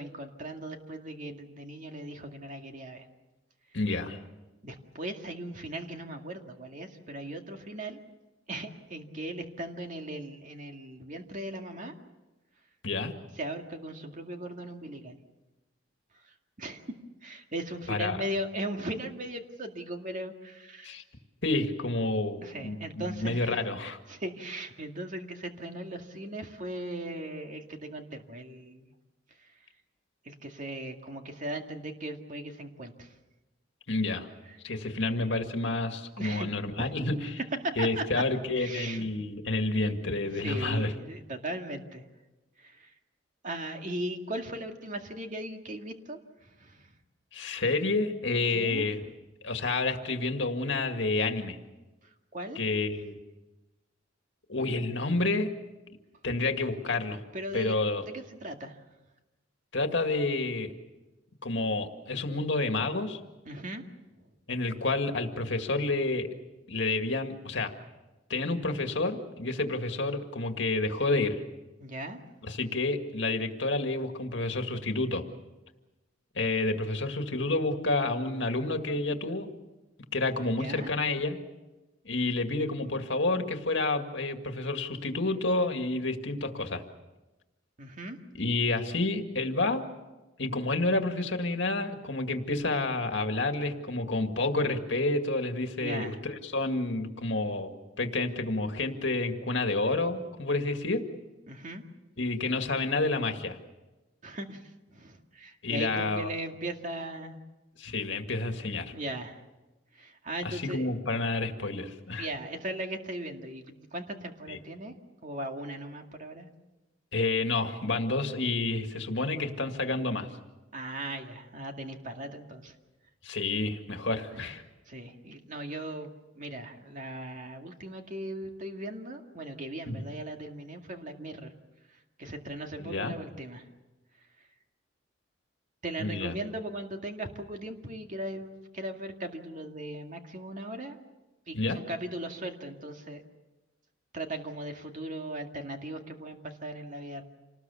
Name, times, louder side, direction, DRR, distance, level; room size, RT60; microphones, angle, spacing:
voice 1, 0.0-3.1 4.6-8.0 8.5-11.9 13.4-15.2 16.2-16.8 17.2-20.9 22.4-23.6 24.1-28.9 29.4-29.5 30.2-33.2 34.5-34.6 36.2-36.5 36.8-36.9 37.6-38.2 38.5-39.0 40.3-42.1 42.6-42.9 43.4-46.9 48.5-48.9 52.0-52.6 57.3-58.8 63.5-63.8 64.2-64.3 71.8-72.2 80.6-80.9 87.8-88.2 95.8-96.2 101.5-101.8 104.2-107.4 108.9-109.4 109.9-110.9 112.2-114.9 115.2-116.5 120.7-122.8 124.3-124.4 124.9-126.1 126.4-131.5 131.9-133.7 135.8-141.0 141.5-143.2 144.1-147.2, right 1 dB, 40° right, 4 dB, 2.1 m, -38 dB
voice 2, 3.7-4.2 12.8-13.1 17.9-18.2 20.8-21.0 21.4-22.8 23.1-24.0 33.9-34.3 34.6-37.4 37.8-40.9 47.3-49.0 49.4-51.6 52.6-53.2 54.5-55.5 56.2-57.2 57.5-58.1 59.7-60.7 61.4-63.2 64.5-66.3 66.7-67.7 68.3-71.4 72.4-75.2 76.4-79.5 80.1-81.4 82.0-86.8 88.4-89.8 90.4-97.7 98.0-101.0 102.2-103.6 105.6-106.3 107.8-108.9 110.4-112.3 114.5-114.6 117.1-120.3 123.2-124.6 129.9-130.0 132.8-133.1 136.0-136.3 141.5-141.8, left 2 dB, 70° left, 5 dB, 2.1 m, -29 dB
27.5 x 19.5 x 7.1 m, 1.1 s
head